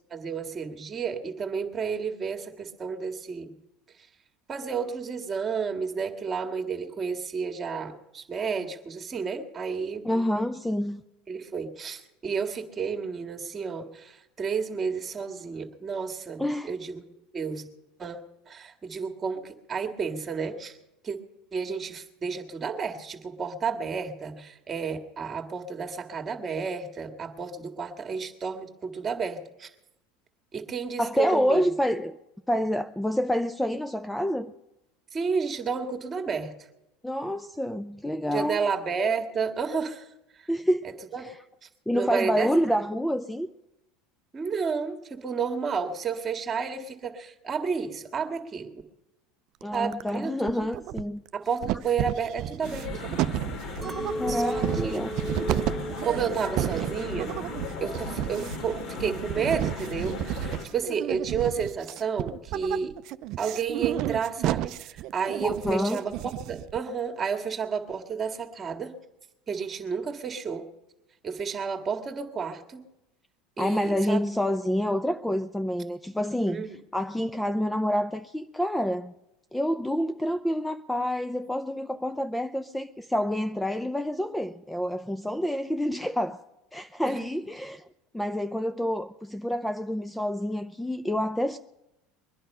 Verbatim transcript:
fazer uma cirurgia e também para ele ver essa questão desse fazer outros exames, né? Que lá a mãe dele conhecia já os médicos, assim, né? Aí Aham, sim. ele foi. E eu fiquei, menina, assim, ó, três meses sozinha. Nossa, eu digo, Deus, eu digo como que. Aí pensa, né? Que a gente deixa tudo aberto, tipo, porta aberta, é, a, a porta da sacada aberta, a porta do quarto, a gente dorme com tudo aberto. E quem disse que eu Até hoje dormi? faz, faz, você faz isso aí na sua casa? Sim, a gente dorme com tudo aberto. Nossa, que legal. Janela aberta, é tudo aberto. E não Meu faz marido é barulho da assim. rua, assim? Não, tipo, normal. Se eu fechar, ele fica, abre isso, abre aquilo. Tá Ah, tá. abrindo tudo. Aham, sim. A porta do banheiro aberta, é tudo aberto. Só Caraca, que legal. como eu tava sozinha, eu, tô- eu fico- fiquei com medo, entendeu? Tipo assim, eu tinha uma sensação que alguém ia entrar, sabe? Aí eu fechava a Aham. porta, aham, aí eu fechava a porta da sacada, que a gente nunca fechou. Eu fechava a porta do quarto Ai, mas e, a gente sabe? sozinha é outra coisa também, né? Tipo assim, Uhum. aqui em casa, meu namorado tá aqui, cara, eu durmo tranquilo na paz, eu posso dormir com a porta aberta, eu sei que se alguém entrar, ele vai resolver. É, o- é a função dele aqui dentro de casa. Aí, mas aí quando eu tô, se por acaso eu dormir sozinha aqui, eu até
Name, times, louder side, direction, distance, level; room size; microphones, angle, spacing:
voice 1, 0.1-3.5 4.5-10.0 11.3-17.0 17.3-17.6 18.0-20.8 21.0-21.2 21.5-29.7 30.5-31.6 35.1-36.5 38.3-40.1 40.3-40.5 41.1-41.3 41.6-42.5 44.3-48.7 49.7-50.3 51.3-53.0 54.3-55.0 56.0-57.3 57.8-62.9 63.4-68.9 69.5-70.7 71.2-72.8 73.6-74.2 76.5-76.8 87.1-87.2, right 6 dB, 30° right, 2.0 m, -31 dB
voice 2, 10.0-11.0 16.4-16.7 31.0-32.2 32.5-34.5 37.0-38.6 40.5-41.4 41.9-43.5 49.6-51.2 54.1-55.1 65.4-66.1 73.6-76.6 76.9-79.1 79.5-86.4 86.7-87.8 88.1-91.6, equal, 5° left, 0.5 m, -28 dB
sound 1, 49.6-50.2 50.5-51.3 51.6-66.8, right 15 dB, 60° right, 0.5 m, -32 dB
sound 2, 52.6-60.7, left 1 dB, 60° left, 3.0 m, -36 dB
Chink clink, 53.8-58.2 58.6-59.2, equal, 10° right, 2.1 m, -36 dB
22.5 x 10.0 x 5.6 m
supercardioid pair, 105°, 0 cm